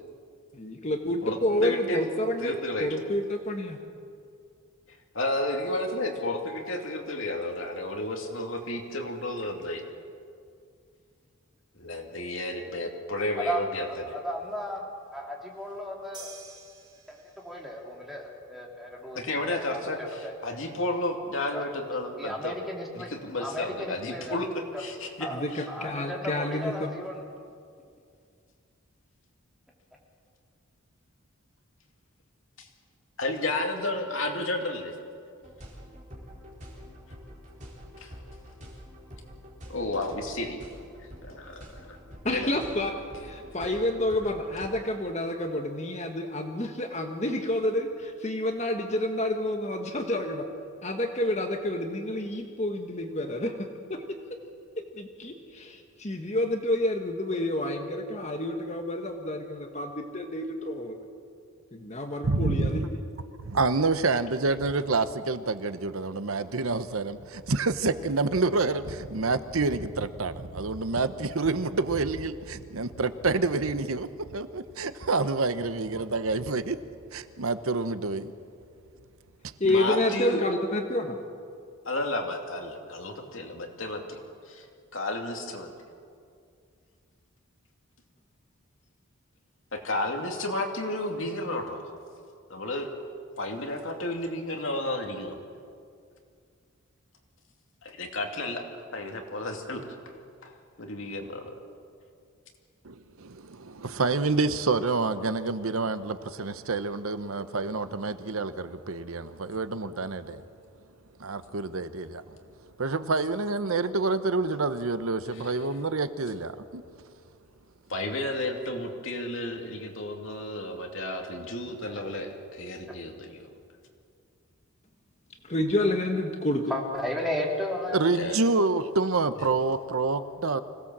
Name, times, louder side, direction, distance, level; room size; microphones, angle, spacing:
voice 1, 0.5-2.5 2.8-3.8 25.3-26.9 42.2-42.9 43.2-50.4 50.8-53.5 53.9-54.2 54.9-61.0 61.7-62.9 79.6-81.2 125.4-126.7, left 1 dB, 30° left, 1.4 m, -29 dB
voice 2, 1.2-2.1 2.4-3.0 5.1-9.9 11.8-13.9 19.1-22.5 22.9-25.6 32.6-32.7 33.2-34.9 38.0-38.1 39.7-40.6 41.2-42.0 42.3-42.5 43.1-43.2 79.7-80.4 81.9-84.2 84.5-84.7 84.9-85.7 89.7-91.8 92.5-92.9 93.4-95.4 97.8-98.7 98.9-99.9 100.4-100.5 100.8-101.5 117.9-123.5 128.1-128.4, left 2 dB, 65° left, 2.5 m, -32 dB
voice 3, 13.4-14.8 15.1-16.4 17.1-17.2 17.4-20.3 21.5-21.6 22.2-23.1 23.4-24.4 25.2-27.2 121.9-122.0 122.9-123.0 126.7-128.0, equal, ahead, 3.0 m, -34 dB
sound 1, 16.1-17.7, right 6 dB, 20° right, 2.1 m, -48 dB
sound 2, 35.4-44.7, equal, 35° right, 4.1 m, -47 dB
voice 4, 62.2-62.9 63.4-76.8 77.1-78.3 102.8-110.4 111.2-112.2 112.8-116.8 127.9-130.6, right 3 dB, 80° right, 0.9 m, -28 dB
25.0 x 17.5 x 7.5 m
head